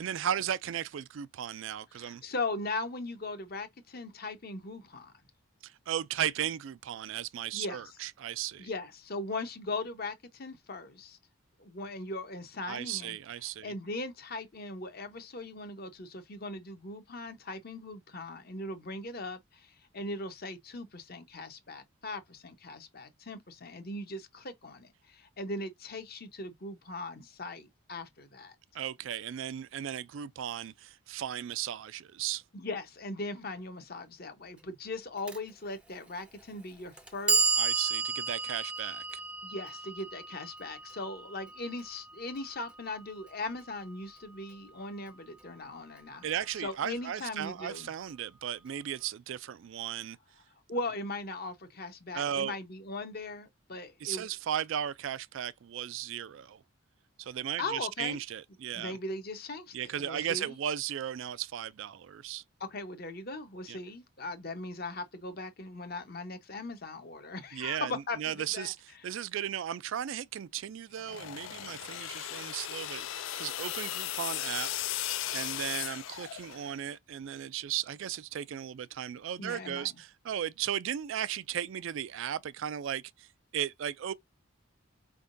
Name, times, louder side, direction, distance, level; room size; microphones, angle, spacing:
voice 1, 0.0-2.2 5.6-8.7 12.7-13.7 28.7-32.4 37.6-39.2 46.2-50.2 52.1-52.6 54.0-56.6 57.2-59.0 59.7-62.4 63.7-63.8 67.5-68.8 69.0-74.7 75.3-84.1, right 10 dB, 65° right, 0.3 m, -36 dB
voice 2, 1.9-5.1 7.5-7.9 8.6-11.2 11.6-13.2 13.6-28.5 32.5-37.6 39.4-46.2 46.6-47.9 50.7-54.3 57.6-58.2 58.7-60.6 62.6-68.7 79.4-79.9, left 2 dB, 45° left, 0.9 m, -39 dB
Clock, 35.3-35.4 36.3-36.4 37.0-43.0, right 4 dB, 5° right, 0.5 m, -32 dB
sound 1, 71.0-76.8, left 13 dB, 65° left, 0.4 m, -37 dB
4.5 x 3.5 x 2.5 m
head